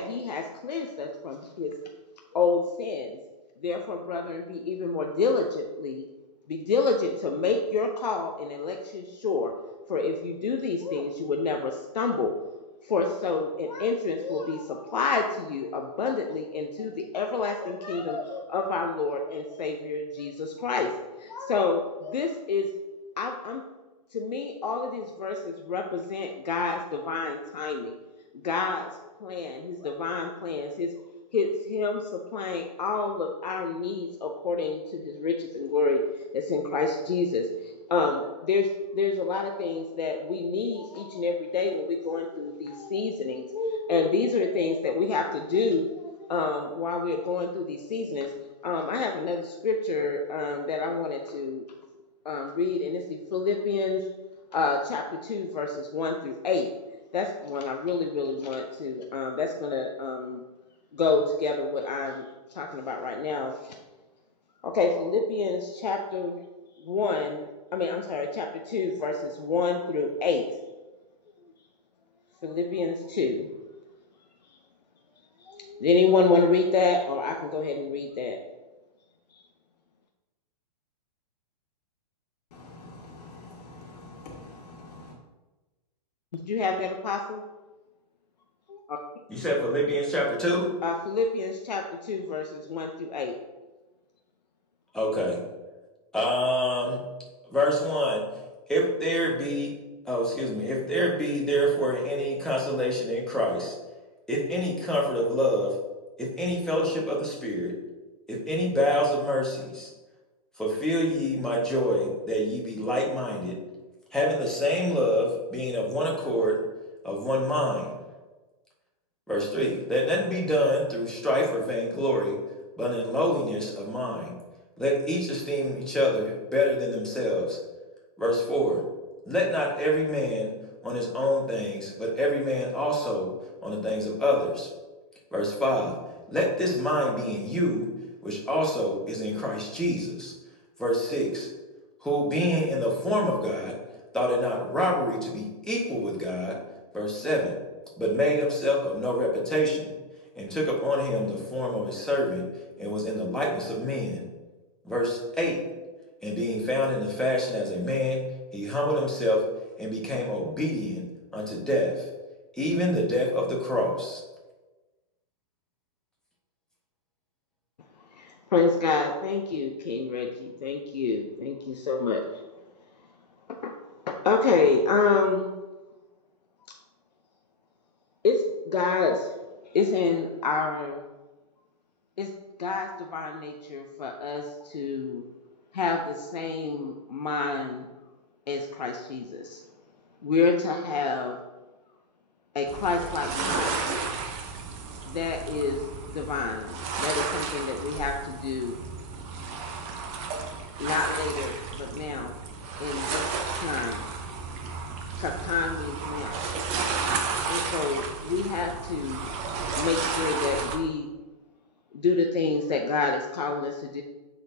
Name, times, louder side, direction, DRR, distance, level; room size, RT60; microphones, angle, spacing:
voice 1, 0.0-1.7 2.3-3.2 3.6-6.0 6.5-9.5 9.9-12.3 12.8-20.9 21.2-22.7 23.2-23.6 24.1-27.9 28.3-30.9 31.3-48.3 48.6-51.7 52.2-54.1 54.5-56.7 57.1-60.4 60.9-62.2 62.5-63.7 64.6-66.4 66.8-70.4 72.4-73.5 75.4-78.4 79.3-79.4 86.3-87.4 88.7-89.0 90.8-93.3 168.1-172.4 173.5-173.7 174.1-175.5 178.2-179.3 179.7-181.0 182.2-182.3 182.6-185.2 185.7-187.9 188.5-189.6 190.2-191.4 192.5-193.9 195.1-198.8 200.8-202.3 202.8-204.1 205.2-206.4 207.5-209.3 209.8-211.1 211.9-214.0, left 4 dB, 85° left, 3 dB, 0.7 m, -28 dB
voice 2, 82.5-85.1, left 2 dB, 70° left, -2 dB, 1.8 m, -45 dB
voice 3, 89.3-90.7 94.9-95.4 96.1-97.0 97.4-98.3 98.7-99.7 100.1-103.8 104.3-105.8 106.2-107.7 108.3-109.9 110.6-113.6 114.1-116.6 117.0-118.0 119.3-122.4 122.8-124.3 124.8-127.6 128.2-128.8 129.3-130.5 130.8-133.3 133.6-134.7 135.3-136.0 136.3-137.9 138.2-140.3 140.8-141.5 142.0-143.8 144.1-146.6 146.9-147.6 148.0-149.9 150.4-152.5 152.8-154.2 154.8-155.6 156.2-158.2 158.5-159.4 159.8-161.0 161.3-162.1 162.6-164.2, left 1 dB, 5° left, -4 dB, 1.6 m, -26 dB
sound 1, 192.7-210.8, right 5 dB, 30° right, 0.9 m, -33 dB
9.4 x 4.2 x 2.8 m, 1.1 s
hypercardioid pair, 125°, 21 cm